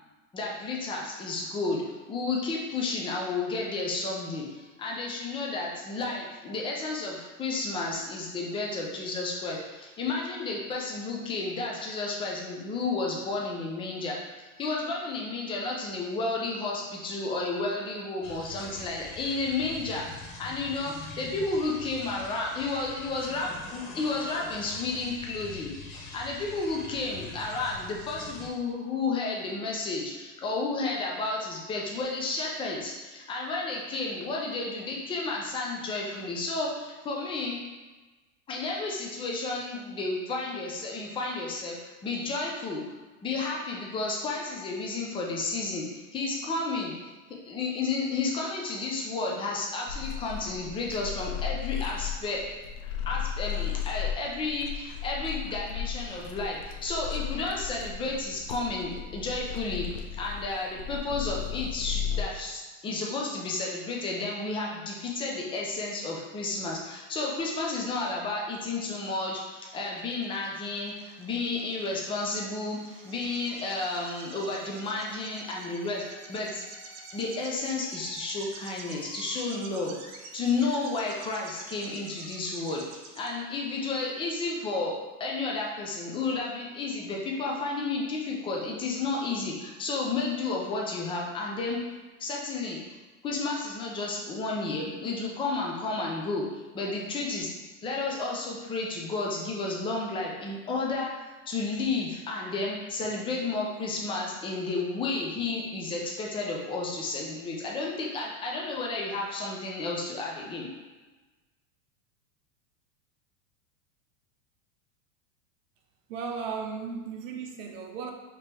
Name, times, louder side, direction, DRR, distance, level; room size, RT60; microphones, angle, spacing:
voice 1, 0.3-1.8 2.1-14.2 14.6-37.6 38.5-42.8 43.2-47.0 47.5-52.4 53.1-72.8 73.0-76.6 77.1-84.9 85.2-91.8 92.2-92.8 93.2-96.4 96.7-97.5 97.8-110.7, left 3 dB, 15° left, -2 dB, 0.5 m, -32 dB
sound 1, 18.2-28.5, left 3 dB, 40° left, 0.9 m, -44 dB
sound 2, 49.9-62.2, left 8 dB, 80° left, 0.7 m, -35 dB
sound 3, 69.0-83.3, right 3 dB, 35° right, 0.5 m, -47 dB
voice 2, 116.1-118.1, right 5 dB, 75° right, 3 dB, 0.8 m, -35 dB
5.0 x 2.9 x 3.3 m, 1.2 s
supercardioid pair, 150°, 39 cm